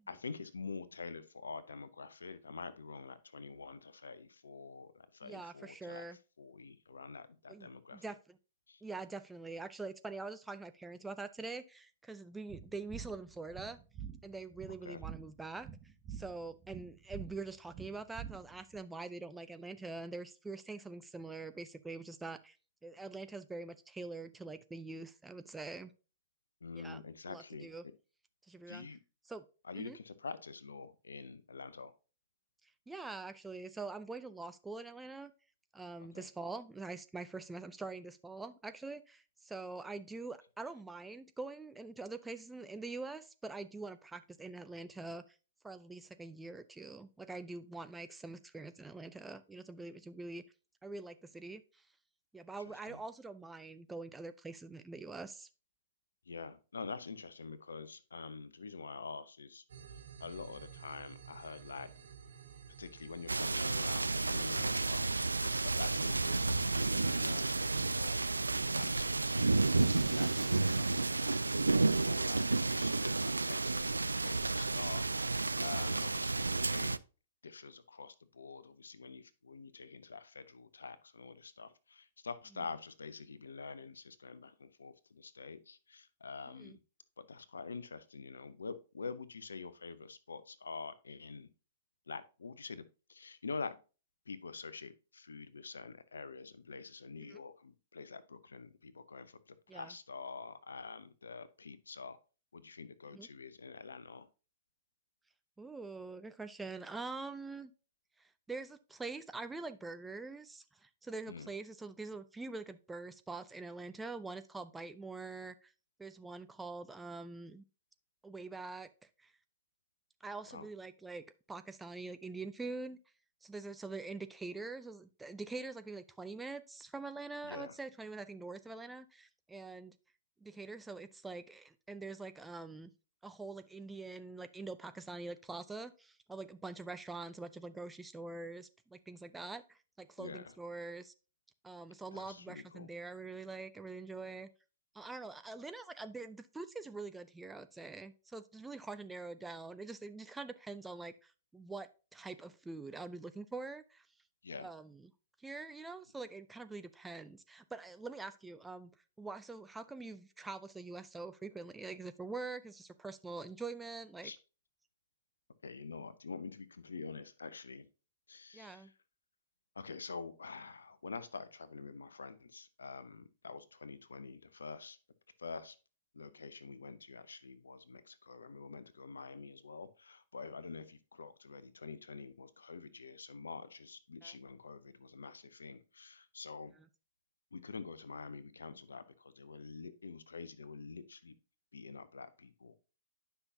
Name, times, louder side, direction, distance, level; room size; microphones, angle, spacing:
voice 1, 0.1-6.0 6.4-8.1 8.7-8.8 14.8-15.0 26.6-27.7 28.7-29.0 29.6-31.9 36.0-36.3 52.9-53.0 56.3-59.6 60.2-61.9 62.8-77.0 77.4-86.8 87.2-91.5 92.1-92.8 93.1-93.8 94.3-102.2 102.5-104.3 111.3-111.5 120.5-120.7 127.4-127.8 140.2-140.5 142.1-142.9 154.4-154.7 164.2-164.4 165.6-167.9 168.3-168.9 169.8-175.0 175.4-175.8 176.1-186.7 187.5-191.3 191.7-192.8, left 4 dB, 70° left, 0.7 m, -47 dB
voice 2, 5.2-6.2 7.5-8.4 8.8-13.8 14.2-15.7 16.1-22.6 22.8-25.9 26.7-27.0 27.3-27.8 28.5-28.9 29.3-29.4 29.7-30.0 32.9-35.3 35.7-45.2 45.6-50.4 50.8-51.8 52.3-55.5 86.5-86.8 97.2-97.4 99.7-99.9 103.1-103.3 105.6-107.7 108.2-115.7 116.0-117.6 118.2-118.9 119.2-119.3 120.2-123.0 123.4-129.9 130.4-132.9 133.2-141.1 141.6-144.5 144.9-154.1 154.6-155.0 155.4-158.9 159.2-164.3 168.5-168.9 184.2-184.3, right 3 dB, 10° right, 0.5 m, -45 dB
sound 1, 12.5-18.8, right 8 dB, 25° right, 1.0 m, -47 dB
sound 2, 59.7-68.7, right 7 dB, 60° right, 1.0 m, -53 dB
sound 3, 63.3-77.0, right 3 dB, 80° right, 0.3 m, -31 dB
9.9 x 5.7 x 2.8 m
figure-of-eight pair, 110°, 0 cm